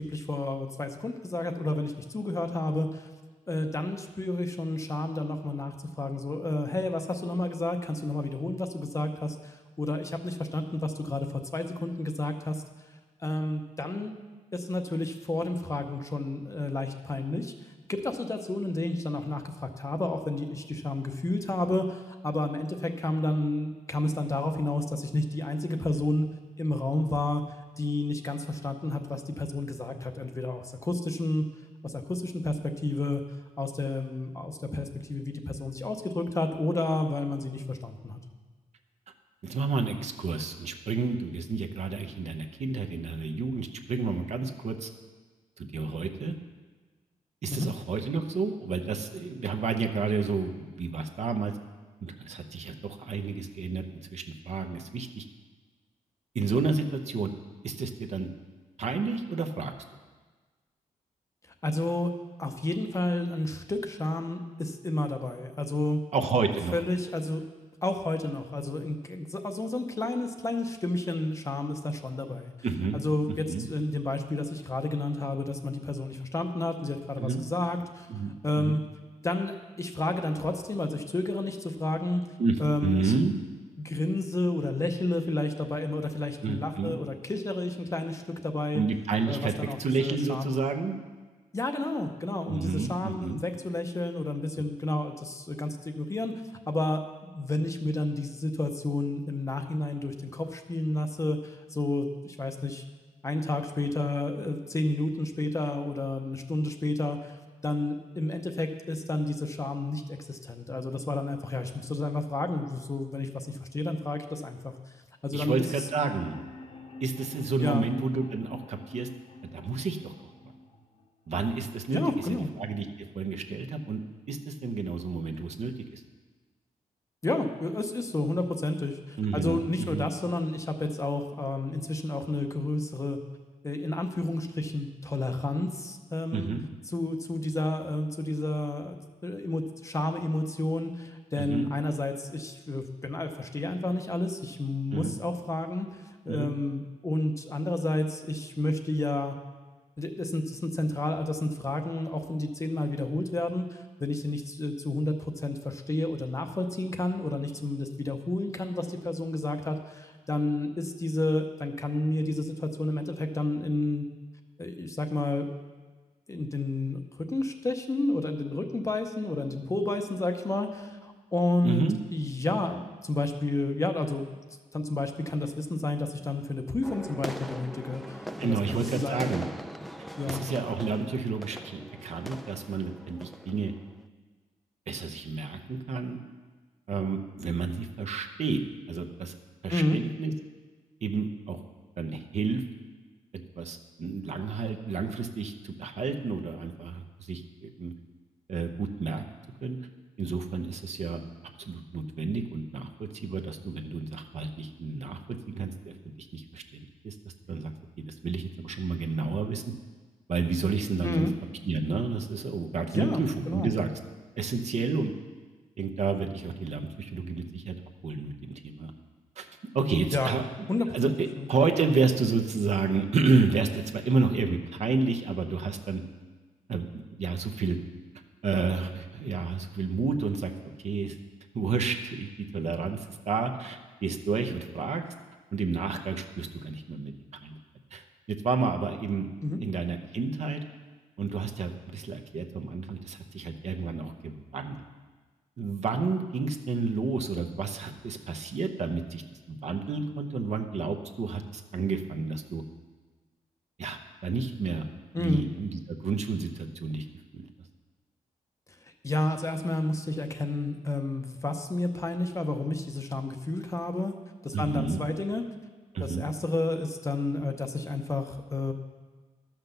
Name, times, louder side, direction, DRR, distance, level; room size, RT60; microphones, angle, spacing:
voice 1, 0.0-3.1 3.5-12.6 13.2-14.2 14.5-17.5 17.9-26.3 26.6-27.4 27.8-31.4 31.8-33.2 33.6-38.2 47.5-47.7 61.6-62.1 62.4-66.0 66.7-67.4 67.8-72.5 72.9-78.1 78.4-78.8 79.2-82.2 82.6-83.1 83.8-88.8 89.3-90.6 91.5-102.8 103.2-114.9 115.2-115.9 117.6-117.9 121.9-122.5 127.2-133.2 133.6-136.5 136.9-139.0 139.2-149.3 150.0-164.1 164.6-165.5 166.3-171.8 172.1-174.3 174.7-179.3 180.2-180.4 189.7-190.0 211.0-211.3 212.9-213.7 220.1-220.4 220.7-221.5 239.4-239.6 255.1-255.4 259.0-264.2 264.4-265.4 266.0-268.7, left 2 dB, 20° left, 5 dB, 0.7 m, -31 dB
voice 2, 39.4-44.9 45.6-46.4 47.4-51.5 52.0-53.8 54.1-55.2 56.3-57.3 57.6-58.3 58.8-59.7 66.1-66.8 72.6-73.0 73.3-73.7 77.2-77.4 78.1-78.8 82.4-83.3 86.4-87.0 88.7-90.9 92.5-93.4 115.3-116.4 117.0-119.1 119.5-120.1 121.3-124.0 124.3-126.0 129.2-130.1 136.3-136.6 141.4-141.7 144.9-145.1 146.3-146.5 171.6-172.0 178.4-179.5 180.3-183.7 184.9-186.2 186.9-188.6 188.9-189.3 189.6-190.3 191.0-191.6 192.0-192.6 193.6-197.9 198.5-199.3 199.6-199.8 200.2-201.2 201.6-205.7 206.2-207.1 207.5-209.6 210.3-211.3 211.6-213.9 214.4-215.1 215.8-217.8 218.0-218.9 219.4-219.5 219.7-220.4 220.9-226.0 226.7-227.8 228.4-230.5 230.8-231.2 231.5-235.0 235.5-237.1 237.4-237.6 237.9-239.3 239.6-240.6 241.2-244.8 245.6-249.2 249.5-252.6 253.8-254.9 255.2-257.1 257.3-257.4 264.5-265.1 265.9-266.3, right 4 dB, 55° right, 5 dB, 0.8 m, -30 dB
sound 1, 115.6-121.6, left 3 dB, 50° left, 1.1 m, -48 dB
sound 2, 176.8-184.1, equal, ahead, 0.3 m, -41 dB
12.0 x 5.9 x 6.8 m, 1.3 s
wide cardioid pair, 145°, 14 cm